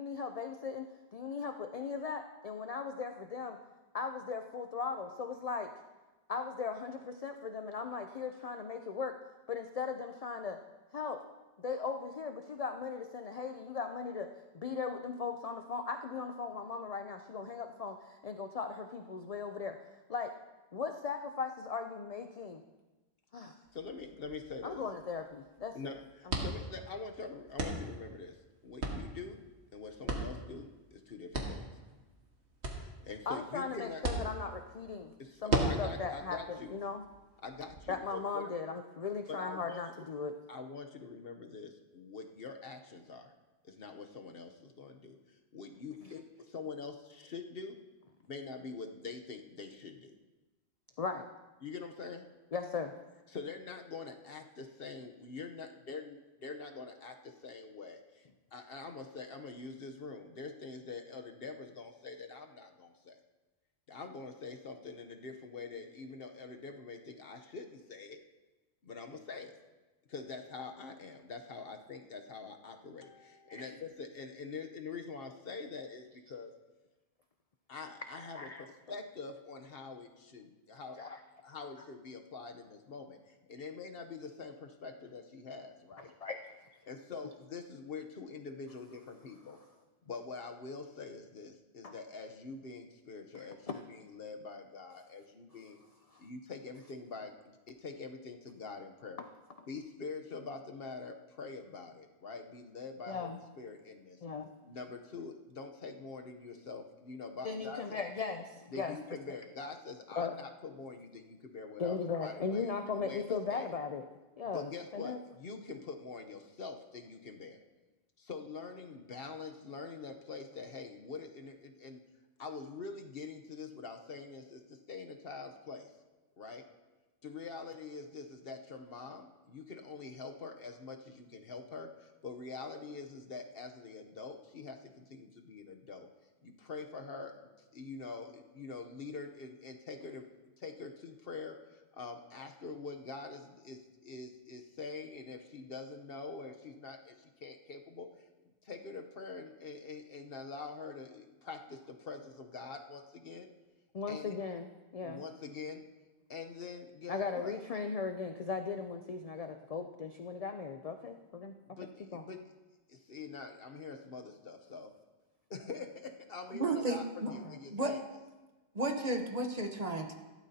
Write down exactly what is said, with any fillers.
you need help babysitting? Do you need help with any of that? And when I was there for them, I was there full throttle. So it's like I was there one hundred percent for them, and I'm like here trying to make it work. But instead of them trying to help, they over here. But you got money to send to Haiti. You got money to be there with them folks on the phone. I could be on the phone with my mama right now. She gonna hang up the phone and go talk to her peoples way over there. Like, what sacrifices are you making? So let me let me say. I'm this. going to therapy. That's no. It. Me, I want you. To, I want you to remember this. What you do and what someone else do is two different things. And so I'm trying to make sure that I'm not repeating some of the stuff that happened. You. you know. I got you. That my mom did. I'm really trying hard not to do it. I want you to remember this. What your actions are is not what someone else is going to do. What you think someone else should do may not be what they think they should do. Right. You get what I'm saying? Yes, sir. So they're not going to act the same. You're not. They're they're not going to act the same way. I, I'm gonna say. I'm gonna use this room. There's things that Elder Deborah's gonna say that I'm not gonna say. I'm gonna say something in a different way that even though Elder Deborah may think I shouldn't say it, but I'm gonna say it because that's how I am. That's how I think. That's how I operate. And that, that's a, and and, and the reason why I say that is because I I have a perspective on how it should how. how it should be applied in this moment. And it may not be the same perspective that she has, right? Right. And so this is, we're two individual different people. But what I will say is this, is that as you being spiritual, as you being led by God, as you being, you take everything by, it take everything to God in prayer. Be spiritual about the matter, pray about it, right? Be led by yeah. Holy Spirit in this. Yeah. Number two, don't take more than yourself. You know, by then you can bear, yes. Then yes. you can bear. God says, I'll not put more in you than you can bear without. Right. And you're not going to make me feel bad about it. Yeah. But guess what? You can put more in yourself than you can bear. So learning balance, learning that place that, hey, what it, and, and, and I was really getting to this without saying this, is to stay in a child's place, right? The reality is this, is that your mom, you can only help her as much as you can help her. But reality is, is that as an adult, she has to continue to be an adult. You pray for her, you know, you know, lead her and, and take her to take her to prayer. Um, ask her what God is, is is is saying, and if she doesn't know, or if she's not, if she can't capable, take her to prayer and, and, and allow her to practice the presence of God once again. Once and, again, yeah. Once again. And then I gotta what? retrain her again because I did in one season. I gotta go. Then she went and got married. But okay, we're gonna. Okay, but, keep going. But see, now I'm hearing some other stuff. So I'm hearing God forgive me. What what you're what you're trying to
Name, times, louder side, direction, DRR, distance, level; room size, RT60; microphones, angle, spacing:
voice 1, 0.0-3.6 3.9-5.7 6.3-9.1 9.5-10.6 10.9-11.2 11.6-19.8 20.1-20.3 20.7-22.6 23.3-23.6 24.6-25.9 33.3-35.1 35.4-37.0 37.9-40.4 46.0-46.1 51.0-51.3 52.5-52.9 73.5-73.7 78.2-78.7 81.0-81.2 86.0-86.4 91.8-91.9 93.3-93.8 96.1-96.2 103.1-103.4 104.2-104.5 107.4-109.0 110.2-110.3 111.8-114.0 114.4-115.2 153.9-154.7 154.9-155.2 157.1-161.8 162.1-162.2 167.3-167.6, left 5 dB, 45° left, 6 dB, 0.5 m, -38 dB
sound 1, 23.6-37.8, right 2 dB, 85° right, 1.9 m, -39 dB
voice 2, 23.7-24.8 25.7-28.4 28.6-29.4 29.7-31.7 32.7-34.0 35.2-36.7 37.4-38.5 39.3-39.8 40.5-43.3 43.6-47.8 48.2-50.1 51.6-52.3 53.3-63.2 63.9-68.2 68.8-69.6 70.1-76.5 77.7-81.2 81.4-86.1 86.8-89.6 90.0-95.8 96.2-99.2 99.7-104.2 104.6-108.0 108.7-113.2 113.5-113.7 114.5-117.6 118.2-122.0 122.4-125.9 126.4-126.7 127.2-136.1 136.4-140.2 140.6-148.3 148.6-153.5 154.1-154.4 155.0-155.8 156.3-157.5 161.6-162.4 162.9-164.9 165.5-168.0, left 4 dB, 60° left, 5 dB, 1.1 m, -45 dB
voice 3, 166.5-167.3 167.7-167.9 168.7-170.1, right 2 dB, 40° right, 4 dB, 1.1 m, -33 dB
15.5 x 12.0 x 2.8 m, 1.2 s
omnidirectional pair, 1.1 m